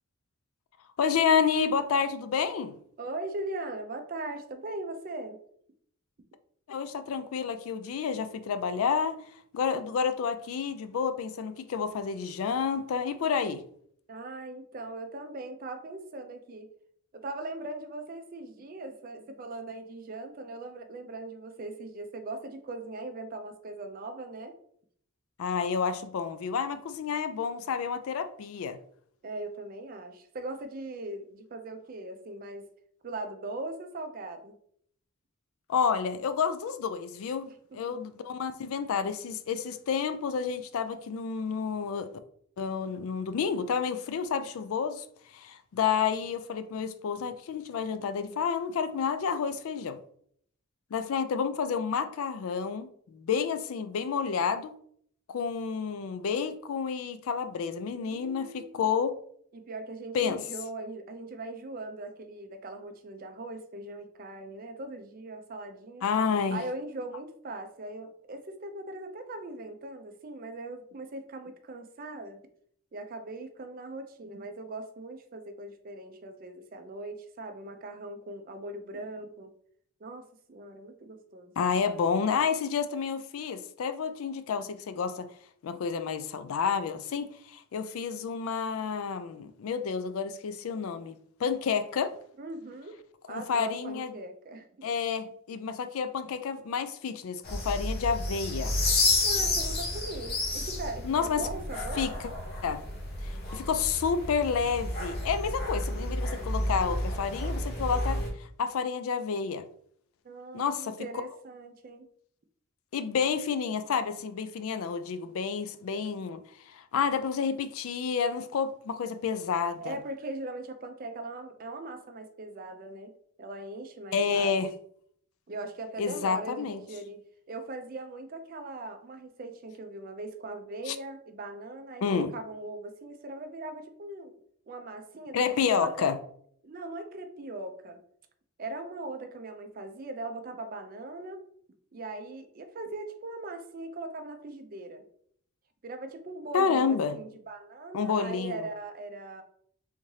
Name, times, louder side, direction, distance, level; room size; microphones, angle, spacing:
voice 1, 1.0-2.7 6.7-9.2 9.5-13.6 25.4-28.8 35.7-37.5 37.7-42.1 42.6-45.0 45.3-50.0 50.9-54.7 55.3-59.1 60.1-60.5 66.0-66.6 81.6-85.3 85.6-91.1 91.4-92.1 93.3-94.1 94.8-98.7 101.0-101.5 102.0-102.1 102.6-102.8 103.2-109.6 110.5-111.1 112.9-116.4 116.7-120.0 124.1-124.7 126.0-126.8 130.9-131.0 132.0-132.3 135.3-136.2 146.5-147.2 147.9-148.6, left 6 dB, 70° left, 0.3 m, -30 dB
voice 2, 3.0-5.4 14.1-16.7 17.1-24.6 29.2-32.7 33.0-34.6 37.5-38.0 58.0-58.8 59.5-66.0 66.5-72.4 72.9-79.5 80.0-81.5 92.4-93.0 93.3-94.7 99.2-102.1 110.2-112.1 119.8-123.1 123.4-124.5 125.5-134.3 134.7-135.4 135.7-136.1 136.6-138.0 138.6-141.4 141.9-145.0 145.8-149.4, right 2 dB, 40° right, 0.4 m, -40 dB
sound 1, 97.4-108.3, left 2 dB, 45° left, 0.8 m, -31 dB
3.5 x 3.1 x 2.7 m
head